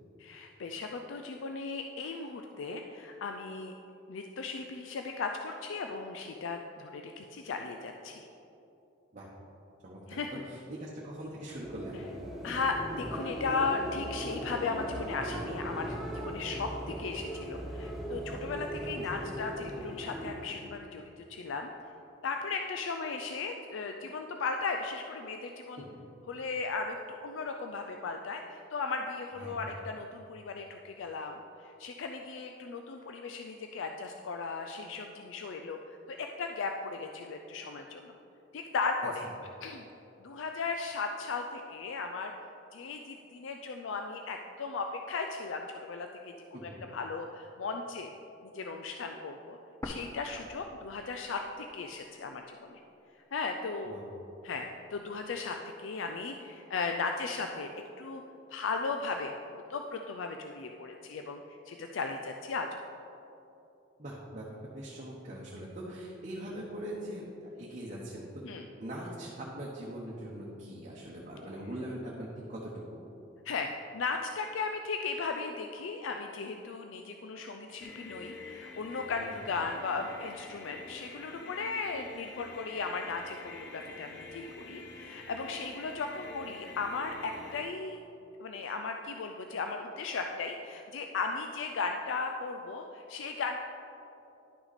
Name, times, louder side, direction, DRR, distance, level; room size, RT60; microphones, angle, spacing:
voice 1, 0.2-3.7 4.1-8.3 10.1-10.3 12.4-21.7 22.2-25.9 26.3-38.2 38.5-39.3 39.6-39.8 40.2-42.3 42.7-46.3 46.6-48.1 48.4-49.6 49.8-52.8 53.3-54.0 54.4-58.2 58.5-59.3 59.7-62.8 68.4-68.6 73.4-88.0 88.4-93.6, left 4 dB, 85° left, 4 dB, 0.4 m, -36 dB
voice 2, 9.8-10.2 10.5-12.0 18.8-19.1 25.8-26.1 29.4-29.7 46.5-46.8 53.8-54.1 64.0-68.3 68.7-72.7, right 1 dB, 40° right, -5 dB, 1.0 m, -42 dB
sound 1, 11.4-20.7, right 1 dB, ahead, 1.0 m, -38 dB
sound 2, 49.8-51.8 52.1-52.2 52.9-53.8, left 1 dB, 15° left, 0.5 m, -45 dB
sound 3, 77.8-87.6, left 3 dB, 60° left, 0.9 m, -47 dB
11.0 x 5.8 x 4.1 m, 3.0 s
head